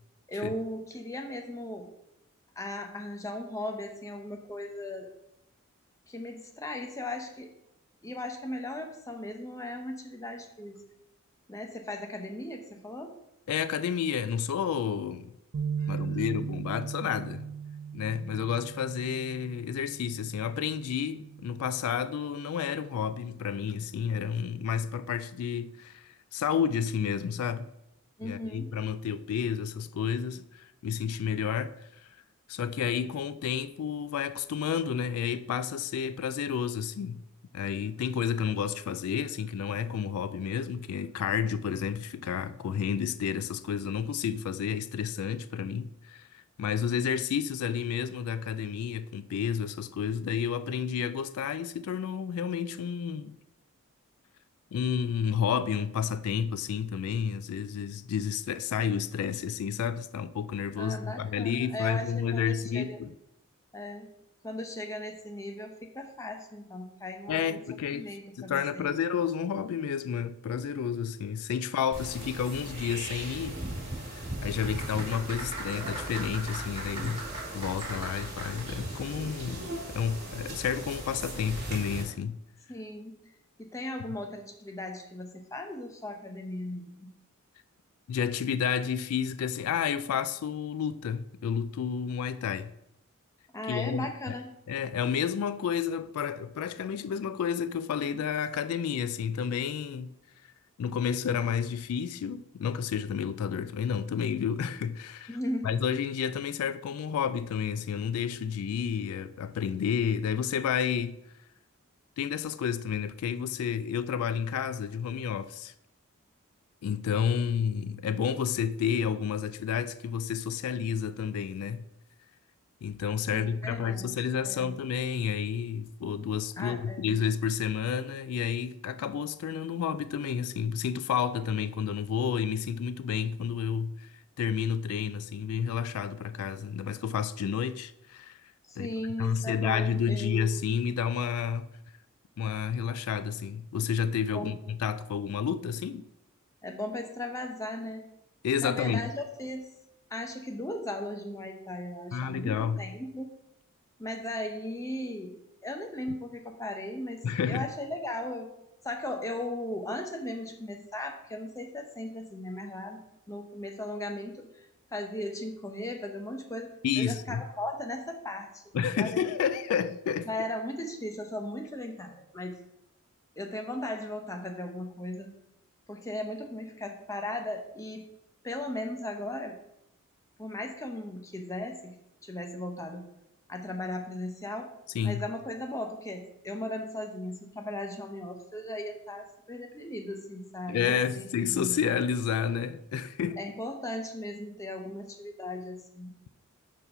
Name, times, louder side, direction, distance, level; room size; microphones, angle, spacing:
voice 1, 0.3-1.9 2.6-5.1 6.1-7.5 8.0-10.8 11.5-13.1 15.8-16.0 18.2-18.3 28.2-28.7 60.8-63.0 63.7-64.1 64.4-67.6 67.9-69.0 82.7-83.2 83.6-87.1 93.5-94.5 105.3-105.8 123.3-124.2 124.4-124.7 126.6-127.1 138.7-140.5 144.3-144.5 146.6-148.1 148.6-149.7 150.1-153.3 154.0-155.3 155.6-158.5 158.8-168.6 168.9-169.2 170.3-172.6 173.4-175.3 175.9-178.0 178.4-179.6 180.4-182.0 182.2-183.1 183.5-184.7 185.0-191.9 193.4-196.2, left 1 dB, 15° left, 0.7 m, -37 dB
voice 2, 13.5-15.3 15.9-17.5 17.9-27.7 28.2-32.1 32.5-37.2 37.5-53.4 54.7-63.1 67.3-68.1 68.4-73.6 74.0-77.2 77.5-82.4 88.1-92.7 93.7-94.4 94.7-100.1 100.8-105.4 105.6-111.2 112.2-115.7 116.8-121.8 122.8-134.1 134.4-138.4 138.8-138.9 139.2-141.7 142.4-146.0 148.4-149.0 152.1-152.8 157.2-157.7 166.8-167.4 168.7-170.3 184.9-185.2 190.7-193.4, left 7 dB, 85° left, 0.3 m, -30 dB
sound 1, 15.5-21.8, right 7 dB, 80° right, 0.5 m, -38 dB
sound 2, 71.9-82.0, right 1 dB, 50° right, 2.3 m, -39 dB
sound 3, 74.6-79.1 79.4-79.5, right 2 dB, 25° right, 1.6 m, -39 dB
5.1 x 4.6 x 5.5 m
head